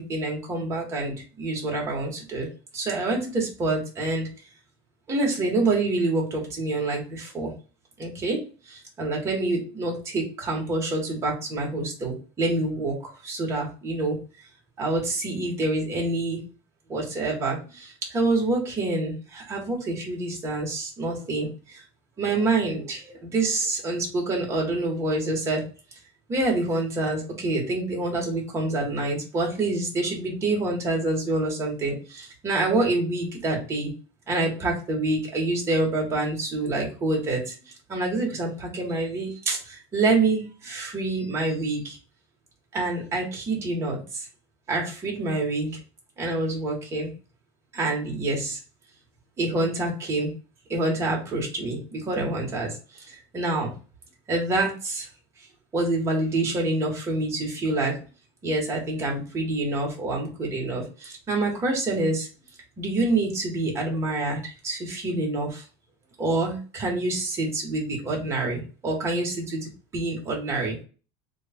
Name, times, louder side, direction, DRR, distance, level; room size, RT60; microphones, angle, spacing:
voice 1, 0.0-4.3 5.1-7.5 8.0-14.2 14.8-16.4 16.9-21.8 22.2-25.6 26.3-33.9 34.3-37.5 37.9-42.0 42.7-44.3 44.7-45.8 46.2-47.1 47.7-48.6 49.4-50.3 50.7-53.7 54.3-55.1 55.4-55.5 55.7-58.0 58.4-62.3 62.8-65.6 66.2-70.8, right 2 dB, 25° right, -1 dB, 1.3 m, -27 dB
3.1 x 2.3 x 4.2 m, 0.36 s
cardioid pair, 155°, 12 cm